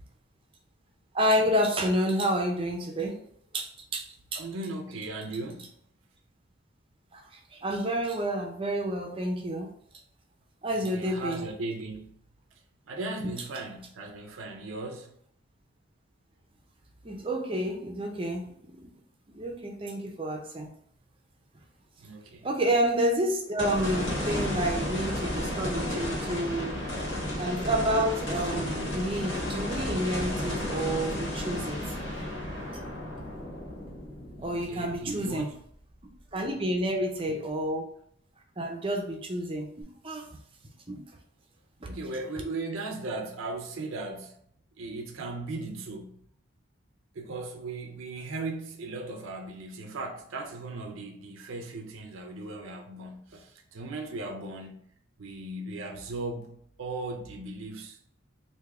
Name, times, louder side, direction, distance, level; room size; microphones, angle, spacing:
voice 1, 1.1-3.2 3.5-4.1 4.3-4.4 7.1-7.2 7.5-9.7 10.6-11.5 17.0-18.9 19.3-20.7 22.4-26.8 27.4-31.8 34.4-35.5 36.3-37.8 38.6-40.2 40.9-41.0 41.8-41.9, equal, 25° right, 0.5 m, -29 dB
voice 2, 4.3-5.7 10.7-12.2 12.9-15.2 22.0-22.5 23.4-23.5 34.4-35.6 41.9-44.4 44.8-46.2 47.1-54.8 55.2-58.0, right 2 dB, 75° right, 0.5 m, -37 dB
sound 1, 23.6-35.9 36.4-36.5 39.8-39.9, left 1 dB, 65° left, 1.3 m, -33 dB
3.4 x 2.6 x 3.6 m
head